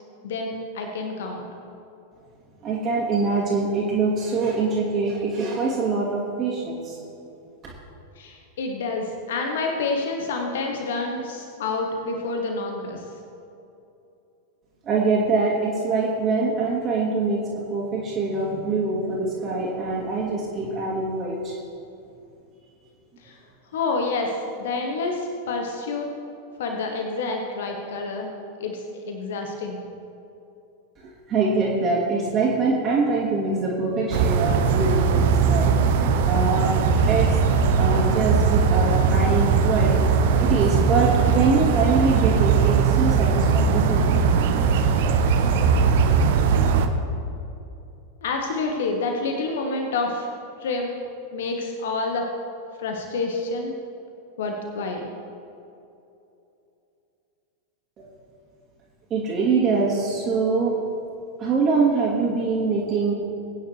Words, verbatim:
then I can come. I can imagine it looks so intricate, it requires a lot of patience. It does, and my patience sometimes runs out before the knock does. I get that. It's like when I'm trying to mix a perfect shade of blue for the sky and I just keep adding white. Oh, yes, the endless pursuit for the exact right color. It's exhausting. I get that. It's like when I'm trying to mix the perfect shade of blue for the sky. Uh, it's uh, just uh, adding white. It is, but when you finally get it, it's so satisfying, isn't it? Absolutely, that little moment of trim makes all the frustration worthwhile. It really does. So, how long have you been knitting?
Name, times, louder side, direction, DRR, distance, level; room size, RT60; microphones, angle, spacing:
voice 1, 0.2-1.5 8.2-13.0 23.2-23.4 23.7-26.1 26.6-29.8 48.2-50.3 50.6-50.9 51.3-52.3 52.8-53.7 54.4-55.1, left 3 dB, 60° left, 3 dB, 1.2 m, -28 dB
voice 2, 2.6-7.0 7.6-7.7 14.9-17.4 17.7-21.6 31.0-35.7 36.0-36.7 37.1-37.4 37.7-40.0 40.4-44.2 59.1-60.8 61.4-63.1, right 4 dB, 30° right, -6 dB, 2.5 m, -24 dB
sound 1, 34.1-46.9, right 5 dB, 55° right, 0.9 m, -20 dB
23.0 x 9.3 x 3.2 m, 2.7 s
figure-of-eight pair, 90°, 0 cm